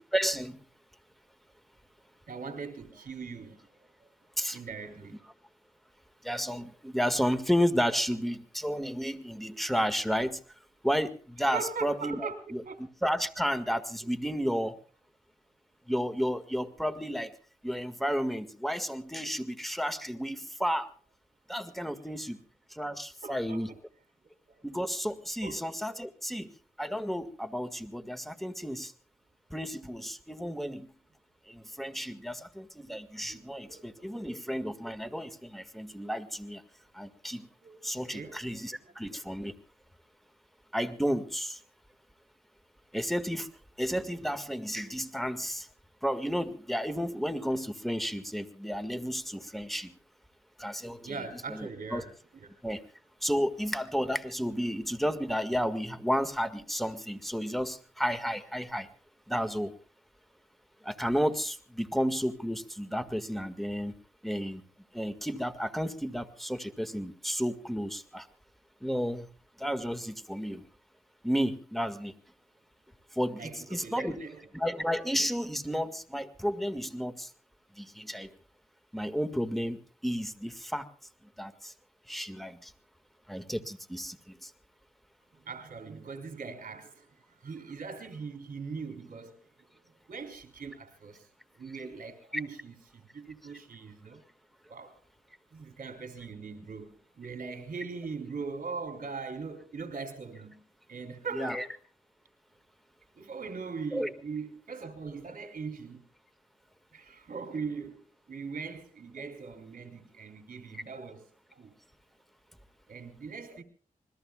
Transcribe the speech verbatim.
person. that wanted to kill you indirectly. There are some there are some things that should be thrown away in the trash, right? Why that's probably like your, the trash can that is within your your your your probably like your environment. Why some things should be trashed away far. That's the kind of things you trash far away. Because so, see some certain see I don't know about you, but there are certain things, principles, even when it, in friendship, there are certain things that you should not expect. Even a friend of mine, I don't expect my friend to lie to me and keep such a Okay. crazy secret from me. I don't. Except if except if that friend is a distance. Probably, you know, there are even when it comes to friendships, if there are levels to friendship. You can say, okay, Yeah, this person actually, there are. because Yeah. eh. So if at all that person will be, it will just be that yeah, we once had it something. So it's just hi, hi, hi, hi. That's all. I cannot become so close to that person and then uh, uh, keep that. I can't keep that such a person so close. Ah, no, that's just it for me. Oh. Me, that's me. For Like, it's it's okay, not let, let, my, my issue is not my problem is not the H I V. My own problem is the fact that she lied and kept it a secret. actually, because this guy asked, he is as if he, he knew because when she came at first, we were like, oh, she's she's beautiful, she's you know, wow, this is the kind of person you need, bro. We were like hailing him, bro. Oh, guy, you know, you know, guy stuff now. And Yeah. before we know, we we first of all he started inching. we we went, we get some medic and we gave him. That was cool. And the next thing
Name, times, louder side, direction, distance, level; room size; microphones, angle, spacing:
voice 1, 0.1-0.6 4.4-4.6 6.2-10.4 10.8-14.8 15.9-17.3 17.6-20.9 21.5-22.4 22.8-23.7 24.6-26.5 26.8-28.9 29.5-30.9 31.5-36.6 37.0-37.5 37.8-39.5 40.7-41.6 42.9-43.5 43.8-45.7 46.0-49.9 50.6-52.0 52.6-52.8 53.2-58.9 59.3-59.7 60.8-63.9 64.2-64.6 64.9-68.3 68.8-69.3 69.6-70.6 71.2-72.1 73.2-74.2 74.5-77.3 77.8-78.3 78.9-79.8 80.0-80.9 81.4-81.7 82.1-82.7 83.3-84.2 84.4-84.5 101.3-101.6 103.9-104.1 110.7-110.8, equal, ahead, 1.9 m, -32 dB
voice 2, 2.3-4.1 4.5-5.2 11.5-12.8 22.2-22.3 23.2-23.8 24.5-24.6 25.4-25.7 32.9-34.5 37.6-38.9 51.1-52.1 52.4-52.7 73.4-74.5 85.5-89.4 89.8-91.3 91.6-94.2 94.7-95.0 95.5-100.6 100.9-101.7 103.2-106.0 106.9-108.0 108.3-111.2 111.5-111.7 112.9-113.6, right 5 dB, 70° right, 3.6 m, -41 dB
27.0 x 21.0 x 2.4 m
cardioid pair, 65°, 15 cm